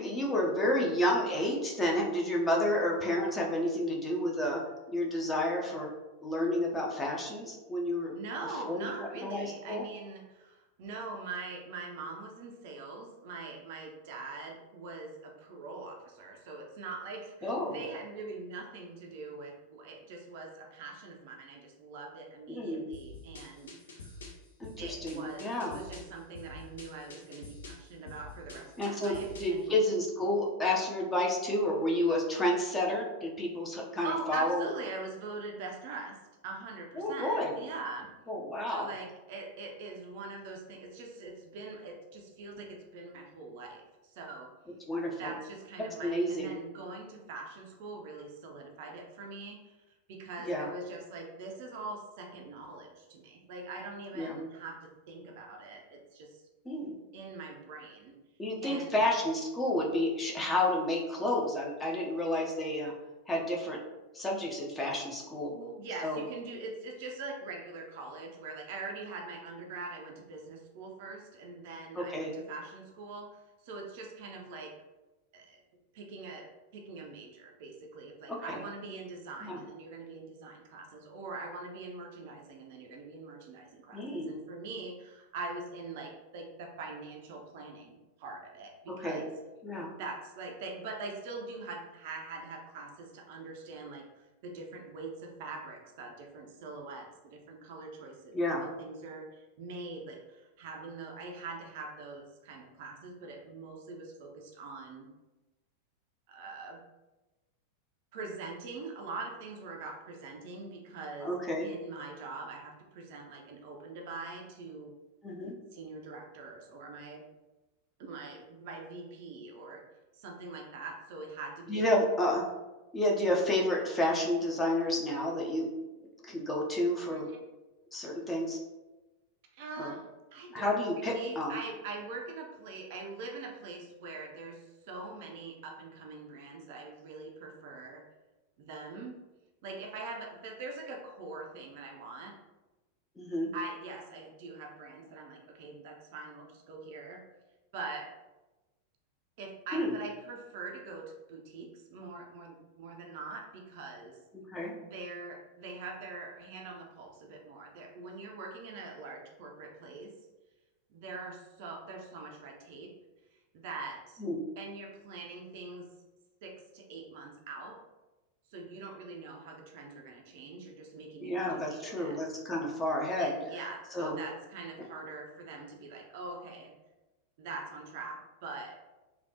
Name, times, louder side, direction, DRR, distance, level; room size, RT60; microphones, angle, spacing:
voice 1, 0.0-4.6 4.9-5.9 6.2-8.2 8.7-9.8 17.4-17.8 22.5-22.8 24.6-25.8 28.8-34.7 37.0-37.5 38.3-38.9 44.9-45.3 46.0-46.5 50.4-50.7 54.1-54.4 56.6-56.9 58.4-62.9 63.3-63.8 64.1-65.5 66.0-66.2 71.9-72.4 78.5-78.6 79.4-79.6 83.9-84.3 89.0-89.2 89.6-89.9 98.3-98.6 111.2-111.7 115.2-115.5 121.7-122.4 122.9-125.7 126.2-127.3 127.9-128.6 129.8-129.9 130.5-131.6 143.2-143.5 149.7-149.9 154.3-154.7 164.2-164.4 171.2-173.3 173.9-174.2, left 1 dB, 15° left, -2 dB, 0.6 m, -30 dB
voice 2, 8.1-24.2 24.8-29.8 34.0-36.2 36.4-38.1 38.7-44.5 45.2-49.8 50.1-56.4 57.1-58.1 58.6-59.1 65.4-74.7 75.3-75.6 75.9-76.5 76.7-89.3 90.0-105.1 106.3-106.8 108.1-111.3 111.6-114.9 115.7-117.2 118.0-119.8 120.1-121.9 127.1-127.2 129.5-130.7 131.0-138.0 138.6-139.1 139.6-142.4 143.5-147.2 147.7-148.1 149.4-154.2 154.8-160.1 160.9-162.9 163.5-164.2 164.6-165.9 166.4-167.8 168.5-172.2 173.2-176.7 177.4-178.9, right 3 dB, 50° right, 1 dB, 0.5 m, -43 dB
sound 1, 22.9-29.6, left 2 dB, 65° left, 0.6 m, -48 dB
3.3 x 2.3 x 2.7 m, 1.1 s
figure-of-eight pair, 90°, 0 cm